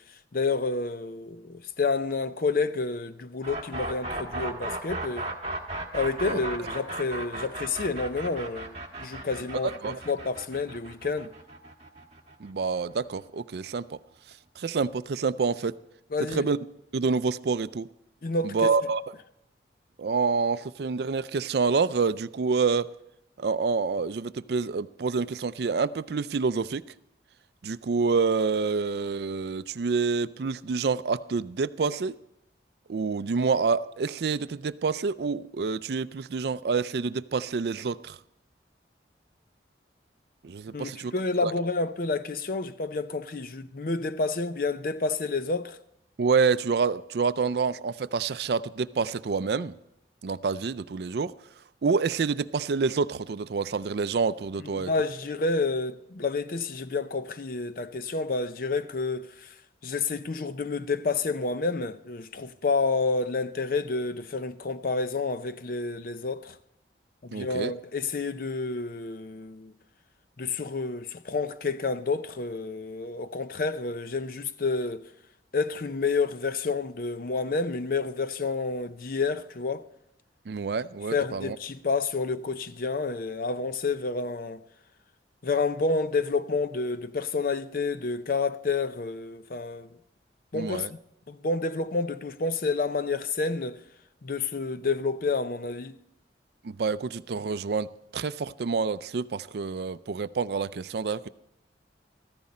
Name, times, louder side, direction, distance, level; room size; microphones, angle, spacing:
voice 1, 0.3-5.3 5.9-11.3 16.1-16.5 18.2-18.7 40.7-45.8 54.7-59.5 59.8-66.6 67.2-69.7 70.4-75.1 75.5-79.9 81.1-84.6 85.4-89.9 90.5-90.9 91.3-93.8 94.2-96.0, left 4 dB, 50° left, 0.6 m, -29 dB
sound 1, 3.4-13.3, right 2 dB, 35° right, 1.5 m, -36 dB
voice 2, 12.4-14.0 14.6-15.7 16.3-16.6 16.9-17.9 18.4-19.0 20.0-22.9 23.4-26.8 27.6-32.1 32.9-38.2 40.4-41.1 41.4-41.5 46.2-49.7 50.2-51.3 51.8-54.9 67.3-67.7 80.5-81.6 90.5-90.9 96.6-101.3, right 4 dB, 60° right, 0.4 m, -27 dB
14.5 x 14.0 x 4.2 m
head